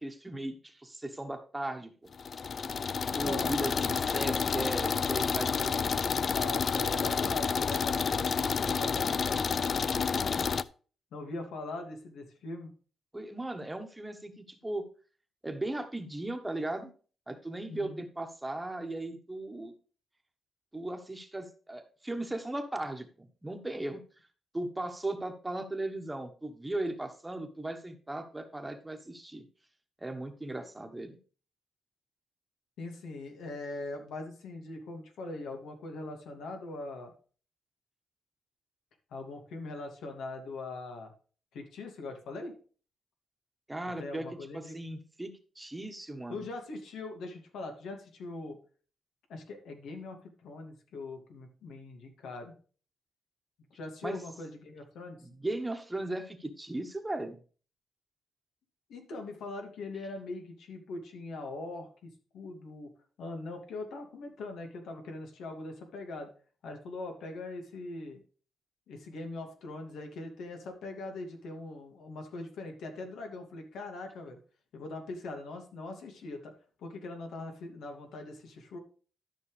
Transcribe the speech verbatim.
aqueles filmes, tipo, Sessão da Tarde, pô. O Vida de Inseto, que é... Não ouvia falar desse, desse filme? Mano, é um filme assim que, tipo, é bem rapidinho, tá ligado? Aí tu nem vê o tempo passar, e aí tu, tu assiste filme Sessão da Tarde, pô. Não tem erro. Tu passou, tá, tá na televisão, tu viu ele passando, tu vai sentar, tu vai parar e tu vai assistir. É muito engraçado ele. Sim, sim. É, mas assim, de, como te falei, alguma coisa relacionada a algum filme relacionado a fictício, igual eu te falei? Cara, Tem pior alguma que, coisa tipo aí que assim, fictício, tu mano. já assistiu? Deixa eu te falar, tu já assistiu? Acho que é Game of Thrones que, eu, que me, me indicaram. Tu já assistiu alguma coisa de Mas Game of Thrones? Game of Thrones é fictício, velho? Então, me falaram que ele era meio que tipo, tinha orc, escudo, anão, porque eu tava comentando, né, que eu tava querendo assistir algo dessa pegada. Aí ele falou, ó, pega esse, esse Game of Thrones aí, que ele tem essa pegada aí de ter um- umas coisas diferentes. Tem até dragão. Eu falei, caraca, velho, eu vou dar uma pesquisada. Não, ass- não assisti, tá? Porque que ela não tava na fi- na vontade de assistir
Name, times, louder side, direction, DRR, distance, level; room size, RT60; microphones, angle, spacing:
voice 1, 0.0-2.1 3.0-6.0 13.1-14.9 15.4-16.9 17.3-19.7 20.7-24.0 24.5-29.4 30.0-31.2 43.7-44.3 44.5-46.5 54.0-54.2 55.2-57.4, right 1 dB, 10° right, 6 dB, 1.3 m, -37 dB
sound 1, 2.1-10.6, left 6 dB, 45° left, 0.4 m, -30 dB
voice 2, 3.2-3.9 6.3-10.5 11.1-12.7 17.7-18.0 32.8-37.1 39.1-41.1 41.5-42.5 44.0-44.8 46.3-48.6 49.3-52.5 53.7-55.2 58.9-62.9 63.2-66.3 66.6-68.2 68.9-74.4 74.7-76.5 76.8-78.8, left 2 dB, 85° left, 4 dB, 2.6 m, -41 dB
13.0 x 6.0 x 3.4 m, 0.39 s
cardioid pair, 125°, 0 cm